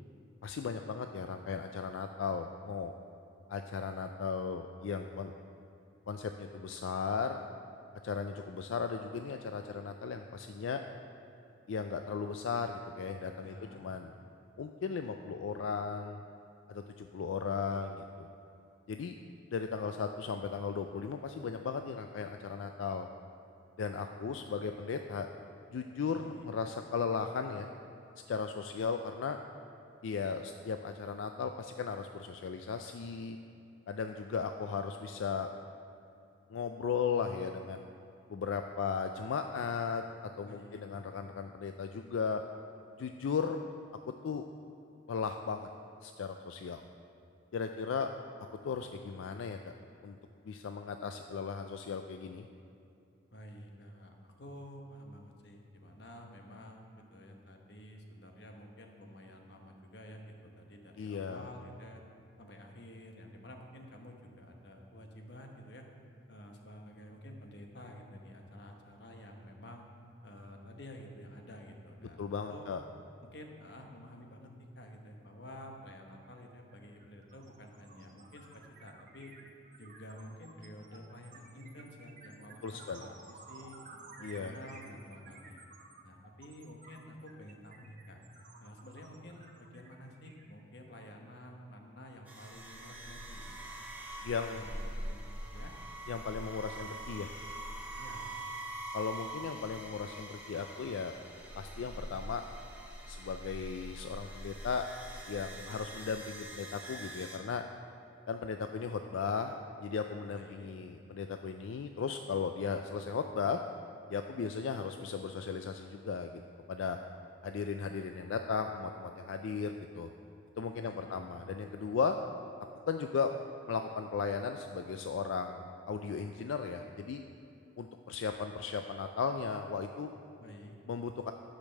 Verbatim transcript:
Pasti banyak banget ya rangkaian acara Natal, mau acara Natal yang kon konsepnya itu besar, acaranya cukup besar, ada juga nih acara-acara Natal yang pastinya ya nggak terlalu besar gitu, kayak yang datang itu cuman mungkin lima puluh orang atau tujuh puluh orang gitu. Jadi dari tanggal satu sampai tanggal dua puluh lima pasti banyak banget nih rangkaian acara Natal. Dan aku sebagai pendeta jujur merasa kelelahan ya secara sosial, karena ya setiap acara Natal pasti kan harus bersosialisasi. Kadang juga aku harus bisa ngobrol lah ya dengan beberapa jemaat atau mungkin dengan rekan-rekan pendeta juga. Jujur aku tuh lelah banget secara sosial. Kira-kira aku tuh harus kayak gimana ya Kak untuk bisa mengatasi kelelahan sosial kayak gini? Baik, Kak, aku paham banget sih, di mana memang gitu ya tadi sebenarnya mungkin lumayan lama juga ya gitu tadi dari Iya, awal gitu ya sampai akhir, yang di mana mungkin kamu juga ada kewajiban gitu ya eh, sebagai mungkin pendeta gitu di acara-acara yang memang eh, tadi ya gitu yang ada gitu, dan betul banget aku Kak. mungkin ah, memahami banget nih Kak gitu ya, bahwa perayaan Natal itu ya bagi pendeta bukan hanya mungkin sukacita tapi juga mungkin periode pelayanan intens ya yang Betul melelahkan sekali. secara fisik Iya, juga secara rohani. Nah, tapi mungkin aku pengen tahu nih Kak, eh, sebenarnya mungkin bagian mana sih mungkin pelayanan mana yang paling menguras energi? yang Apakah bagian ya? yang paling menguras energi ya. Ya, Kalau mungkin yang paling menguras energi aku ya pasti yang pertama sebagai seorang pendeta yang harus mendampingi pendetaku gitu ya, karena kan pendetaku ini khotbah, jadi aku mendampingi pendetaku ini. Terus kalau dia selesai khotbah ya aku biasanya harus bisa bersosialisasi juga gitu kepada hadirin-hadirin yang datang, umat-umat yang hadir gitu. Itu mungkin yang pertama. Dan yang kedua, aku kan juga melakukan pelayanan sebagai seorang audio engineer ya, jadi untuk persiapan-persiapan Natalnya, wah itu baik. membutuhkan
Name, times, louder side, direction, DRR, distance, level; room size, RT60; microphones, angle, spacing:
voice 1, 0.4-2.9 3.5-5.3 6.1-7.4 8.0-10.8 11.7-14.1 14.6-16.2 16.7-18.3 18.9-19.2 19.5-23.1 23.8-25.3 25.7-27.7 28.3-29.4 30.0-33.4 33.9-35.5 36.5-37.9 38.3-42.4 43.0-43.7 44.2-44.4 45.1-45.7 46.0-46.8 47.5-48.1 48.6-49.7 50.0-50.2 50.4-52.5 61.0-61.5 72.2-72.8 82.6-83.1 84.2-84.5 94.2-94.7 96.1-97.3 98.9-101.1 101.5-102.4 103.1-104.9 105.3-107.6 108.3-113.6 114.1-116.4 116.7-117.0 117.4-120.1 120.6-122.2 122.9-123.3 123.7-127.2 127.8-130.1 130.9-131.3, left 5 dB, 80° left, 6 dB, 0.4 m, -36 dB
voice 2, 13.4-13.8 26.0-26.5 40.4-40.8 53.3-62.0 62.4-65.8 66.3-69.9 70.2-72.7 73.2-74.5 74.7-79.3 79.8-83.8 84.2-85.6 86.0-88.2 88.6-93.7 94.5-95.7 98.0-98.3 105.5-105.8 110.3-110.7 120.8-121.1 130.4-130.7, equal, 60° left, 2 dB, 1.0 m, -50 dB
sound 1, 76.2-76.4 76.7-91.0, right 3 dB, 40° right, 0.8 m, -55 dB
sound 2, 92.3-107.4, right 1 dB, 10° right, 1.1 m, -44 dB
10.5 x 5.1 x 6.5 m, 2.6 s
head